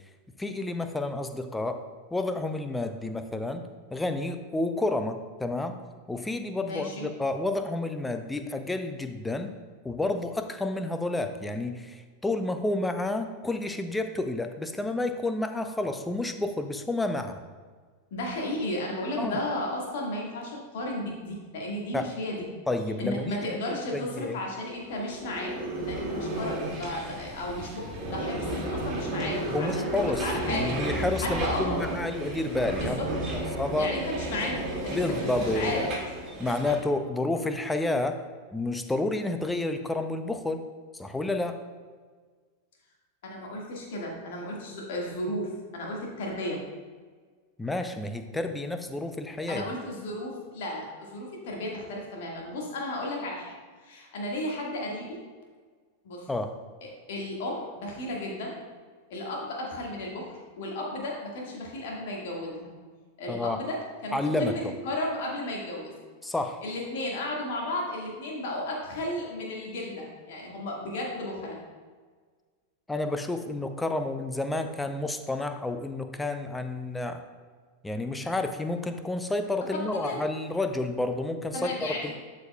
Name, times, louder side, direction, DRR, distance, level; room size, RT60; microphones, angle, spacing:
voice 1, 0.4-1.8 2.1-3.6 3.9-5.8 6.1-9.5 9.8-17.4 19.2-19.4 21.9-22.1 22.7-23.4 23.7-24.4 29.5-33.1 33.6-33.9 34.9-35.9 36.4-38.2 38.5-40.6 40.9-41.6 47.6-49.8 56.3-56.6 63.3-63.6 64.1-64.7 66.2-66.6 72.9-77.2 77.8-81.7 82.0-82.1, left 2 dB, 10° left, 7 dB, 0.5 m, -30 dB
voice 2, 6.6-7.1 18.1-22.4 23.0-30.8 31.2-31.9 32.8-33.0 33.7-35.9 43.2-46.6 49.5-53.5 53.8-55.2 56.0-56.2 57.1-58.6 59.1-62.7 63.2-63.8 64.0-65.9 66.6-71.6 79.7-80.2 81.5-82.1, left 1 dB, 55° left, -1 dB, 1.8 m, -34 dB
sound 1, 24.6-36.8, right 1 dB, 30° right, 2.0 m, -33 dB
12.0 x 4.9 x 2.3 m, 1.5 s
figure-of-eight pair, 90°, 0 cm